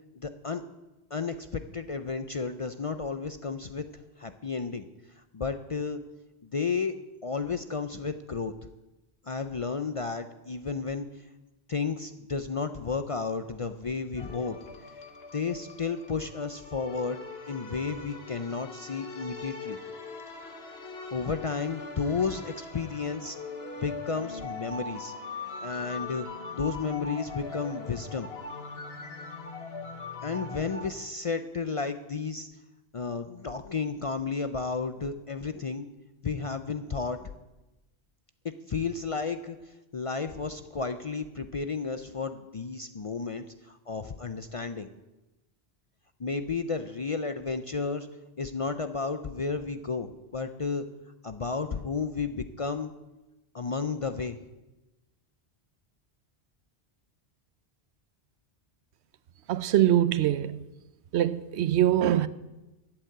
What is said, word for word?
The un- unexpected adventure does not always comes with happy ending, but uh, they always comes with growth. I have learned that even when things does not work out the way we hoped, they still push us forward in way we cannot see immediately. Over time those experience becomes memories, and uh, those memories become wisdom. And when we sit like these, uh, talking calmly about everything we have been taught, it feels like life was quietly preparing us for these moments of understanding. Maybe the real adventure is not about where we go, but uh, about who we become among the way. Absolutely. Like you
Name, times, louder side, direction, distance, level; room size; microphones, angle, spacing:
voice 1, 0.1-0.6 1.1-4.8 5.3-6.0 6.5-7.0 7.2-8.5 9.2-11.1 11.7-14.6 15.3-19.8 20.4-20.6 21.1-23.4 23.8-25.1 25.6-26.3 26.5-28.3 30.2-32.5 32.9-35.9 36.2-37.3 38.7-44.9 46.2-48.1 48.4-50.8 51.2-52.9 53.5-54.4, left 5 dB, 45° left, 0.5 m, -32 dB
sound 1, 14.2-30.9, left 3 dB, 65° left, 1.4 m, -41 dB
voice 2, 59.5-60.6 61.1-62.3, right 12 dB, 80° right, 0.9 m, -23 dB
12.5 x 7.9 x 7.8 m
omnidirectional pair, 1.1 m